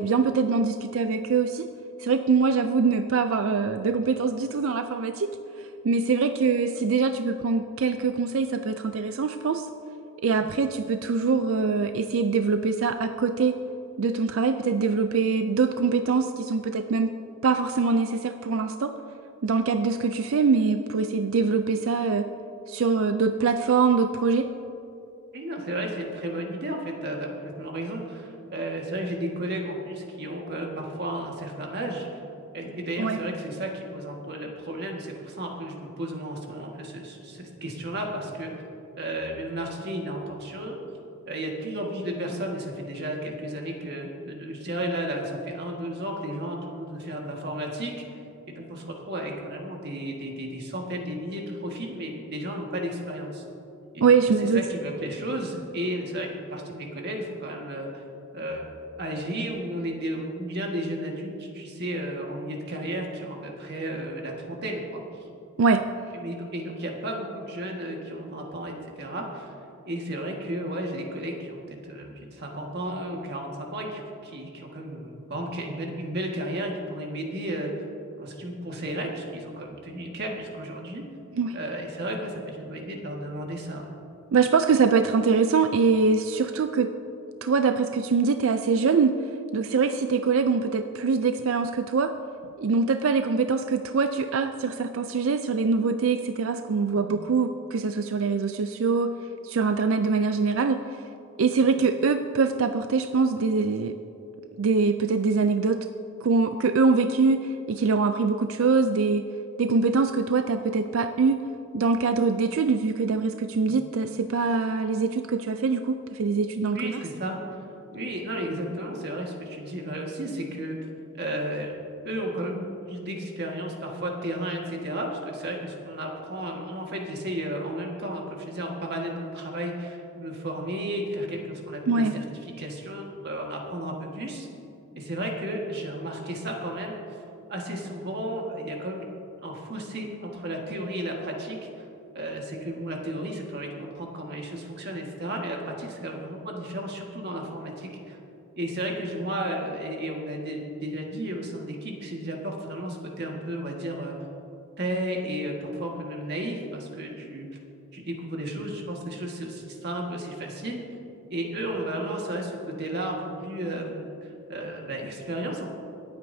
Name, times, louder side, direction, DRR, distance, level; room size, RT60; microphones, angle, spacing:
voice 1, 0.0-1.7 2.0-5.3 5.8-9.7 10.2-13.6 14.0-17.1 17.4-18.9 19.4-22.3 22.7-24.5 33.0-33.2 54.0-54.6 65.6-65.8 81.4-81.6 84.3-86.9 87.4-89.2 89.5-92.1 92.6-99.1 99.4-100.8 101.4-103.9 104.6-105.8 106.2-109.2 109.6-111.4 111.7-117.0 131.9-132.1, right 4 dB, 70° right, 8 dB, 0.4 m, -23 dB
voice 2, 25.3-32.2 32.5-38.5 38.9-40.8 41.3-47.9 48.5-53.4 53.9-58.0 58.3-58.7 59.0-65.0 66.1-69.5 69.8-77.7 78.2-81.0 81.5-83.9 101.6-101.7 113.7-113.8 116.7-117.4 117.9-120.8 121.1-121.7 122.0-132.2 132.6-134.5 134.9-137.2 137.5-139.1 139.4-141.9 142.1-148.2 148.6-154.1 154.8-157.5 157.9-160.8 161.3-165.6, right 1 dB, 50° right, 0 dB, 1.7 m, -33 dB
26.0 x 8.7 x 2.7 m, 2.8 s
head